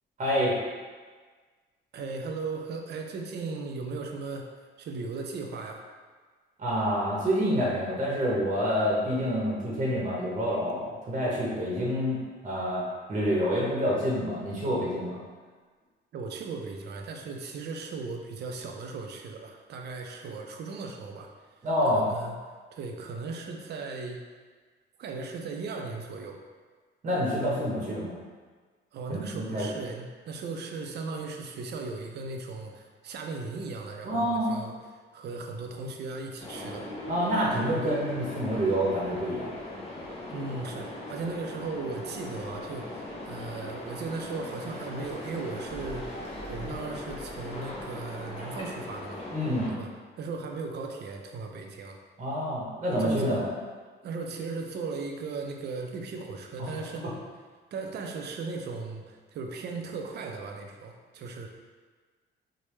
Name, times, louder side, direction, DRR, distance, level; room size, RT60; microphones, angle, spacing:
voice 1, 0.2-0.6 6.6-15.2 21.6-22.1 27.0-28.1 29.1-29.7 34.0-34.5 37.1-39.5 49.3-49.7 52.2-53.5 56.6-56.7, equal, 40° right, -5 dB, 0.8 m, -27 dB
voice 2, 1.9-4.5 4.8-5.8 16.1-21.3 22.0-22.3 22.7-24.2 25.0-26.4 28.9-34.7 35.1-36.9 40.3-46.2 46.5-49.2 49.7-49.9 50.2-52.0 53.0-53.5 54.0-57.0 57.7-61.5, right 4 dB, 55° right, 3 dB, 0.4 m, -37 dB
Windy-Harbor, 36.4-49.7, left 1 dB, 30° left, 0.7 m, -39 dB
3.2 x 2.1 x 3.1 m, 1.5 s
cardioid pair, 90°, 20 cm